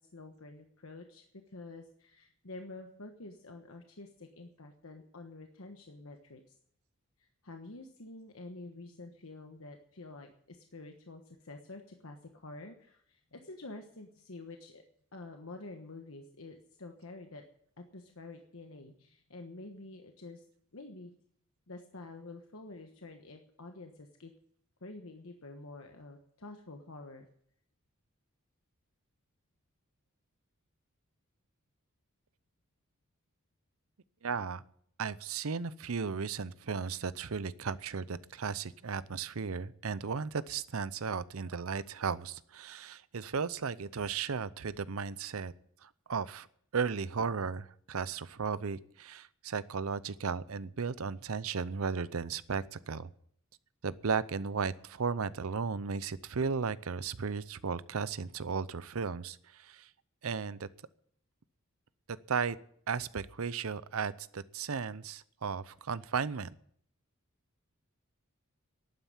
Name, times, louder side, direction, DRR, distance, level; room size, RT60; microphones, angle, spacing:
voice 1, 0.0-6.6 7.2-14.8 15.1-17.4 17.8-20.5 20.7-21.1 21.7-24.3 24.8-27.3, left 2 dB, 70° left, 4 dB, 1.3 m, -48 dB
voice 2, 34.2-34.6 35.0-45.5 45.8-46.5 46.7-53.1 53.8-59.9 60.2-60.7 62.3-62.6 62.9-66.5, right 5 dB, 70° right, 17 dB, 0.6 m, -35 dB
11.5 x 9.2 x 9.7 m, 0.65 s
head